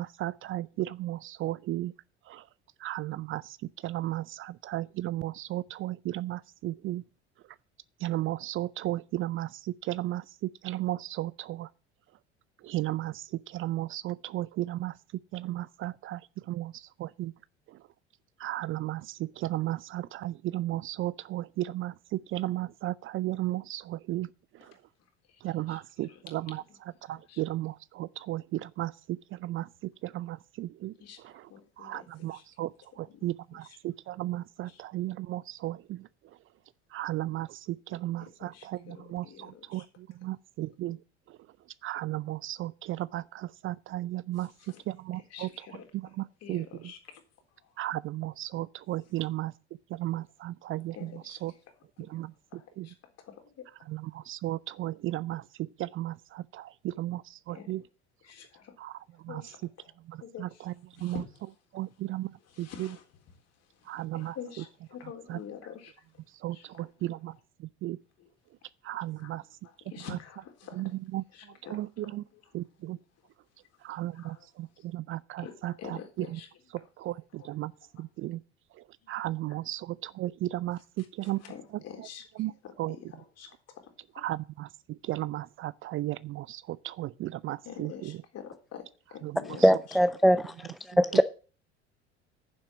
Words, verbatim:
Masata Hiramosohi Hanamasi Kelamasata Hiramosoto Hiramasihi Yanamosoto Hiramasi Kelamasi Kelamosoto Hinamasi Kelamosoto Hiramasi Kelamasata Hiramosohi Hanamasi Kelamasata Hiramosoto Hiramasi Kelamasata Hiramosohi Yalamasi Kelamasata Hiramosoto Hiramasi Kelamasi Kelamasihi Hanamosoto Hiramasi Kelamasata Hiramosohi Hanamasi Kelamasata Hiramosoto Hiramasihi Hanamoso Kelabakasata Hiramasi Kelamosoto Hiramasihi Hanamosoto Hiramasi Kelamasata Hiramosoto Hiramasihi Hanamosoto Hiramasi Kelamasata Hiramosohi Hanamasi Kelamasata Hiramosoto Hiramasihi Hanamasi Kelamasata Hiramosoto Hiramasihi Hanamasi Kelamasata Hiramosoto Hiramasihi Hanamoso Kelabakasata Hiramosoto Hiramasihi Hanamosoto Hiramasi Kelamasata Hiramosohi Hanamasi Kelamasata Hiramosoto Hiramasihi Hanamoso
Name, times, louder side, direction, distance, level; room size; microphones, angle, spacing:
voice 1, 0.0-1.9 2.3-2.4 2.8-3.4 3.8-7.0 8.0-9.5 9.8-10.2 10.6-11.7 12.7-13.2 13.5-14.9 15.3-16.2 16.5-16.7 17.0-17.3 18.4-21.9 22.3-24.3 25.4-26.6 27.1-28.9 29.4-29.6 30.1-30.9 31.8-32.7 33.0-36.0 36.9-37.6 37.9-39.8 40.2-41.0 41.8-44.5 44.9-45.5 46.5-46.7 47.8-49.5 50.0-51.5 52.1-52.3 52.8-52.9 53.9-55.4 55.8-57.2 57.5-57.8 58.8-58.9 59.3-59.4 60.1-60.7 61.0-61.2 61.7-62.3 62.6-62.9 63.9-64.4 65.3-65.4 66.4-67.3 67.8-68.0 68.9-69.4 70.8-71.2 71.7-72.2 72.5-73.0 73.8-74.7 74.9-76.0 77.0-77.7 78.0-78.4 79.1-80.8 81.2-81.4 82.4-82.5 82.8-82.9 84.2-84.7 85.1-88.1 89.2-89.3, right 15 dB, 40° right, 0.5 m, -34 dB
voice 2, 25.4-26.2 26.5-26.8 27.3-27.4 31.0-31.2 31.5-32.4 32.9-33.8 34.7-34.8 38.2-39.9 44.3-44.8 45.1-45.9 46.4-47.2 49.0-49.1 50.9-51.6 52.1-52.2 52.5-52.9 53.3-53.7 57.5-57.7 58.2-58.7 59.3-59.9 60.2-60.7 61.0-61.5 62.4-63.2 64.1-65.9 66.5-67.2 68.2-68.3 69.2-70.9 71.3-72.5 72.9-73.0 74.1-74.5 75.4-76.9 77.3-77.5 79.0-79.1 80.7-83.8 87.6-88.8 89.1-89.7, left 8 dB, 50° left, 3.7 m, -47 dB
voice 3, 89.6-90.7 91.0-91.2, equal, ahead, 0.6 m, -21 dB
10.0 x 7.3 x 7.7 m
figure-of-eight pair, 65°, 33 cm